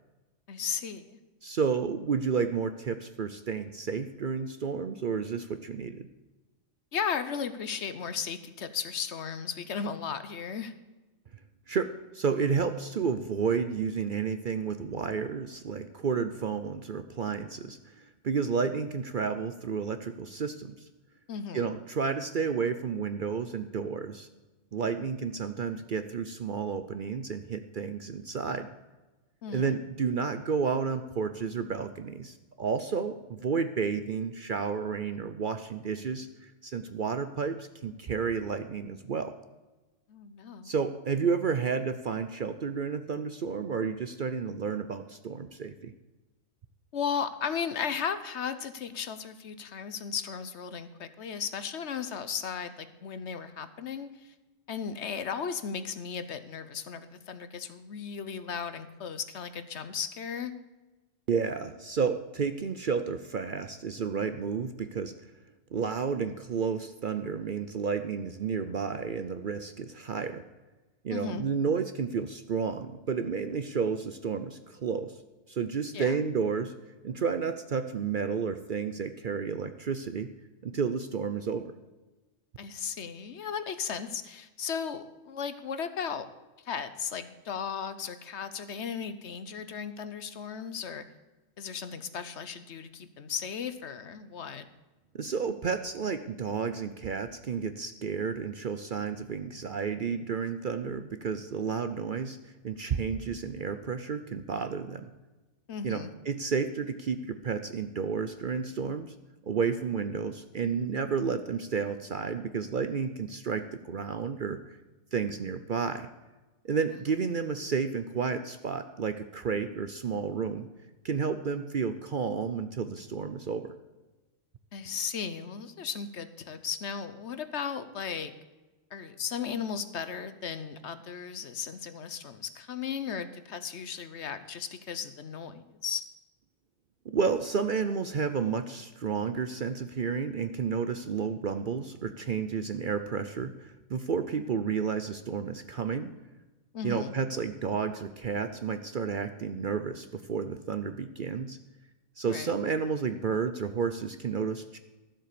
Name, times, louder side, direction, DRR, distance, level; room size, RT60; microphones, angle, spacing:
voice 1, 0.5-1.2 6.9-10.7 21.3-21.7 29.4-29.8 40.1-40.7 46.9-54.1 54.7-60.5 71.1-71.4 75.9-76.2 82.6-86.3 86.6-91.0 91.6-94.6 105.7-106.1 124.7-128.3 128.9-136.0 146.7-147.1 152.2-152.5, left 7 dB, 60° left, 11 dB, 1.1 m, -35 dB
voice 2, 1.4-6.1 11.7-11.9 12.1-20.9 21.5-24.3 24.7-28.7 29.5-39.3 40.6-45.9 61.3-65.1 65.7-70.4 71.0-75.1 75.5-76.7 77.0-80.3 80.6-81.7 95.1-105.1 105.8-109.1 109.4-114.8 115.1-116.1 116.6-120.7 121.0-123.7 137.1-146.1 146.8-151.6 152.2-154.8, right 6 dB, 50° right, 9 dB, 0.7 m, -31 dB
13.5 x 7.6 x 6.7 m, 1.1 s
omnidirectional pair, 1.3 m